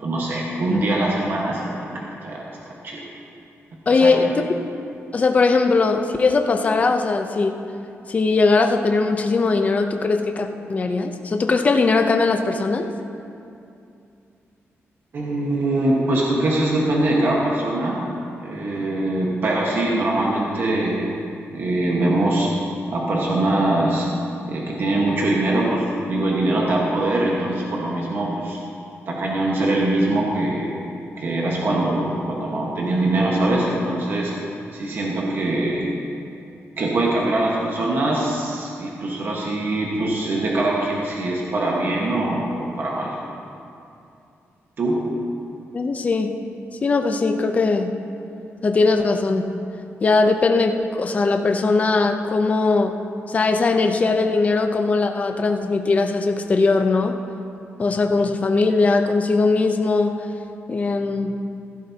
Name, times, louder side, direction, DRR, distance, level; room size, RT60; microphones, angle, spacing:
voice 1, 0.0-2.5 2.8-3.0 3.9-4.3 15.1-18.1 18.4-21.0 21.5-22.5 22.9-24.1 24.4-28.6 29.1-30.7 31.2-34.3 34.7-35.9 36.8-43.2 44.8-45.1, right 2 dB, 50° right, -3 dB, 1.4 m, -22 dB
voice 2, 3.9-4.3 5.1-7.5 8.1-12.9 45.7-46.3 46.8-47.9 48.6-49.5 50.0-52.9 53.3-57.2 57.8-60.2 60.7-61.4, left 3 dB, 30° left, 5 dB, 0.6 m, -20 dB
15.5 x 13.0 x 2.9 m, 2.6 s
wide cardioid pair, 170°, 5 cm